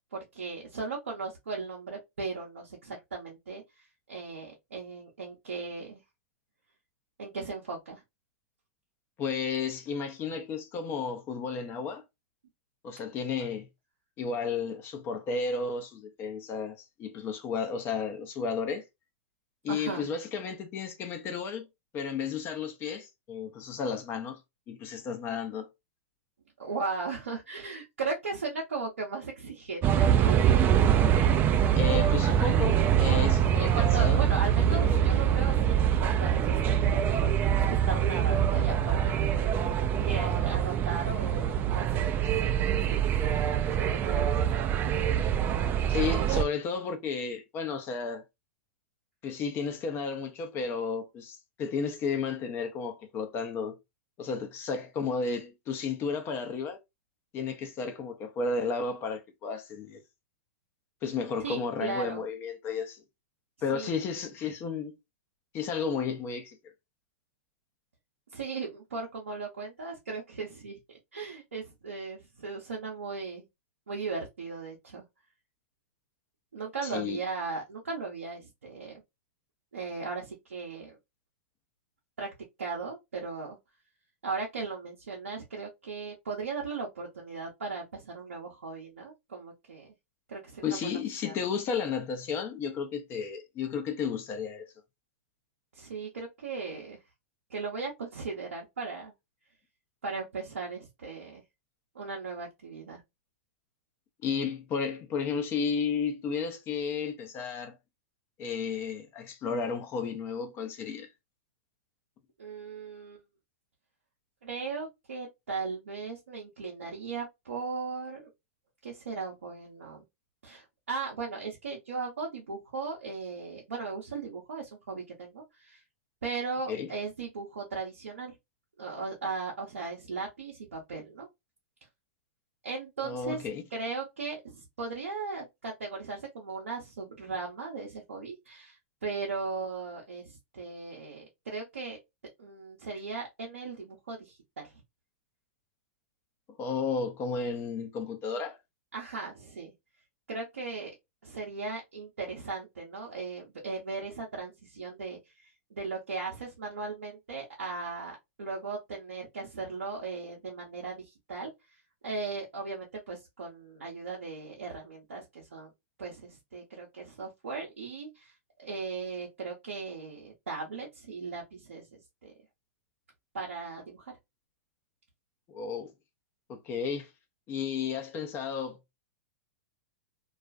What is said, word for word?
porque solo conozco el nombre, pero no sé exactamente eh, en, en qué, en qué se enfoca. Pues imagina que es como fútbol en agua, o sea, tiene igual su portero, sus defensas y pues los jugadores, o sea, los jugadores. Y Ajá. pues básicamente tienes que meter gol, pero en vez de usar los pies, eh, pues usa las manos y pues estás nadando. Wow, creo que suena como que más exigente. Eh, pues un poco, eh, es un poco cansado. Bueno, al menos yo lo veo así, está una batalla para que anotar o hacer. Sí, sobre todo porque, bueno, o sea, pues sí, tienes que nadar mucho, pero pues te tienes que mantener como que flotando. O sea, como de tu cintura para arriba, tiene que estar como que afuera del agua para que puedas tener, pues mejor sí, como rango claro. de movimiento y así. Pero sí, sí, sí, es, sí es un, sí es algo muy, muy exigente. Sí, por como lo cuentas, creo que sí. Es, es, suena muy, muy divertido, de hecho. Nunca lo sí. había, nunca lo había, este, eh, ahora sí que practicado, pero ahora que lo mencionas, creo que podría darle la oportunidad para empezar un nuevo hobby, ¿no? Como que creo que sería Pues una buena sí, si opción. te gusta la natación, yo creo que te, yo creo que te gustaría eso. Sí, creo que, que lo voy a considerar para, para empezar este, una nueva actividad. Y por, por ejemplo, si tuvieras que empezar eh, a explorar un hobby nuevo, ¿cuál sería? Mm, creo que tal vez me inclinaría por... ¿Qué será bueno? Ah, bueno, es que yo hago dibujo, eh, bueno, me gusta el dibujo, es un hobby que tengo, pero Ok. es dibujo tradicional, o, o- ah, o sea, es lápiz y papel, ¿no? Entonces, Ok. creo que s- podría categorizarse como una subrama de ese hobby, pero este, creo que eh, mm, sería en el dibujo digital. Oh, como en computadora. Ajá, sí. Creo que sería interesante, ¿no? Eh, v- eh, ver esa transición de, de lo que haces manualmente a luego tener que hacerlo eh, de manera digital. Eh, obviamente, pues con ayuda de herramientas que son, pues, este, creo que software y eh, creo que tablets y lápices, este, para dibujar. Wow. Ok. ¿Y has pensado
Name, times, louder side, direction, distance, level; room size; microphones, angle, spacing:
voice 1, 0.1-6.0 7.2-8.0 19.7-20.1 26.6-30.4 33.6-37.6 37.9-43.0 43.5-45.0 61.4-62.3 63.7-64.0 68.3-70.8 71.1-73.4 73.9-75.0 76.5-79.0 79.7-81.0 82.2-82.3 82.6-83.6 84.2-89.9 90.3-91.3 95.7-97.0 97.5-99.1 100.0-101.4 101.9-103.0 112.4-113.2 114.4-118.3 118.8-120.0 120.4-125.8 126.2-128.3 128.8-131.3 132.6-133.4 133.7-142.0 142.4-144.7 148.9-149.7 150.3-150.9 151.2-161.5 162.0-165.7 166.0-168.3 168.6-171.9 172.2-172.3 173.3-174.1, right 4 dB, 85° right, 0.7 m, -37 dB
voice 2, 9.2-12.0 12.8-13.7 14.2-18.8 19.6-21.7 21.9-24.4 24.7-25.7 31.8-34.2 34.7-35.0 45.9-48.2 49.2-53.8 54.2-56.8 57.3-60.0 61.0-63.0 63.6-65.0 65.5-66.6 76.8-77.2 90.6-94.7 104.2-107.8 108.4-111.1 126.7-126.9 133.0-133.6 146.6-148.6 175.5-175.9 176.5-177.1 177.5-178.9, left 5 dB, 35° left, 0.6 m, -33 dB
sound 1, 29.8-46.4, right 9 dB, 30° right, 0.3 m, -24 dB
2.4 x 2.2 x 2.4 m
hypercardioid pair, 110°, 7 cm